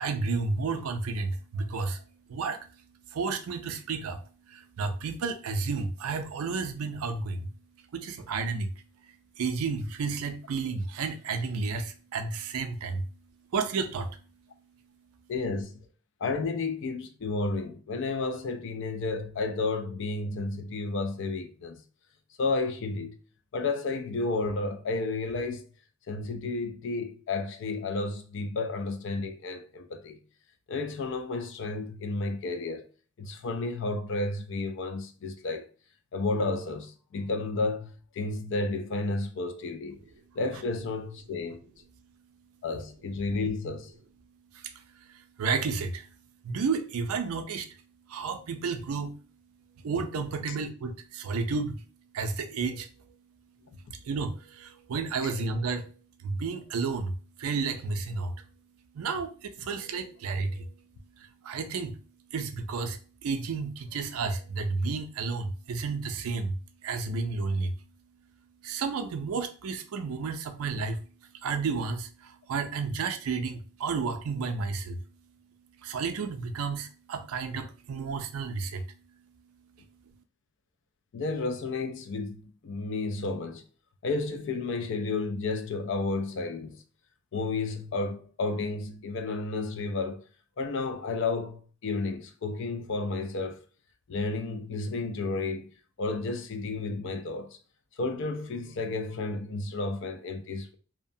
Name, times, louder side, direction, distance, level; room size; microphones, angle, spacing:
voice 1, 0.0-2.0 2.3-2.7 3.1-4.2 4.5-7.5 7.9-8.7 9.4-13.1 13.5-14.2 44.5-46.1 46.4-47.7 48.1-49.2 49.8-51.8 52.1-52.9 53.9-55.9 56.2-58.3 58.9-60.7 61.2-62.0 62.3-66.6 66.8-67.7 68.6-71.0 71.4-75.0 75.8-78.8, right 4 dB, 75° right, 0.4 m, -32 dB
voice 2, 15.3-15.9 16.2-21.8 22.4-23.2 23.5-25.7 26.1-30.2 30.7-32.9 33.2-35.7 36.1-40.0 40.3-41.6 42.6-43.9 50.5-50.6 81.1-83.6 84.0-86.8 87.3-90.2 90.6-93.6 94.1-95.7 96.0-97.6 98.0-100.7, left 3 dB, 55° left, 0.4 m, -32 dB
2.7 x 2.1 x 2.6 m
head